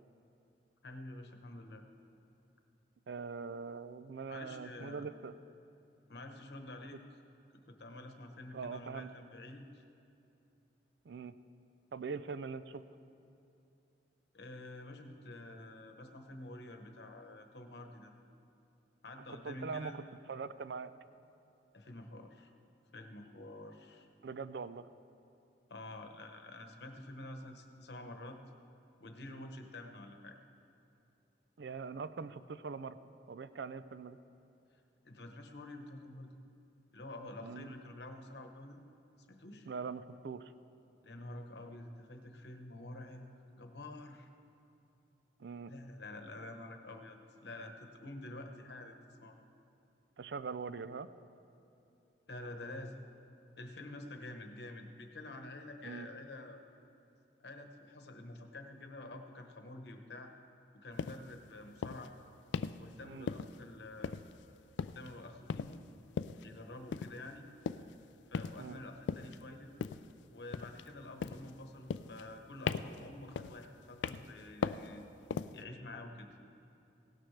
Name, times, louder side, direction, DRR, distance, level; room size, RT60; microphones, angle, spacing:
voice 1, 0.8-1.8 4.3-5.1 6.1-7.0 7.7-9.8 14.3-18.1 19.0-20.0 21.7-22.5 22.9-24.1 25.7-28.4 29.0-30.4 35.0-36.4 36.9-38.8 39.3-39.7 41.0-43.2 43.6-44.3 45.7-48.9 49.2-49.4 52.3-53.0 53.6-56.6 57.4-60.3 60.7-62.1 62.8-64.2 64.9-65.8 66.4-67.5 68.3-69.7 70.3-75.0 75.5-76.3, left 2 dB, 70° left, 5 dB, 1.1 m, -48 dB
voice 2, 3.1-5.3 8.5-9.1 11.0-11.3 11.9-12.8 19.3-20.9 24.2-24.9 31.6-33.0 33.3-34.2 37.4-37.7 39.7-40.5 45.4-45.7 50.2-51.1 55.8-56.1 63.0-63.3 68.6-68.8, right 5 dB, 75° right, 13 dB, 0.4 m, -42 dB
sound 1, 61.0-61.2 61.8-62.1 62.5-62.8 63.3-63.7 64.0-64.5 64.8-65.1 65.5-65.8 66.2-66.4 66.9-67.2 67.7-68.0 68.3-68.7 69.1-69.4 69.8-70.1 70.5-70.9 71.2-71.5 71.9-72.4 72.7-73.0 73.4-73.7 74.0-74.3 74.6-74.9 75.3-75.6, left 6 dB, 90° left, 0.3 m, -38 dB
17.0 x 12.0 x 3.3 m, 2.8 s
head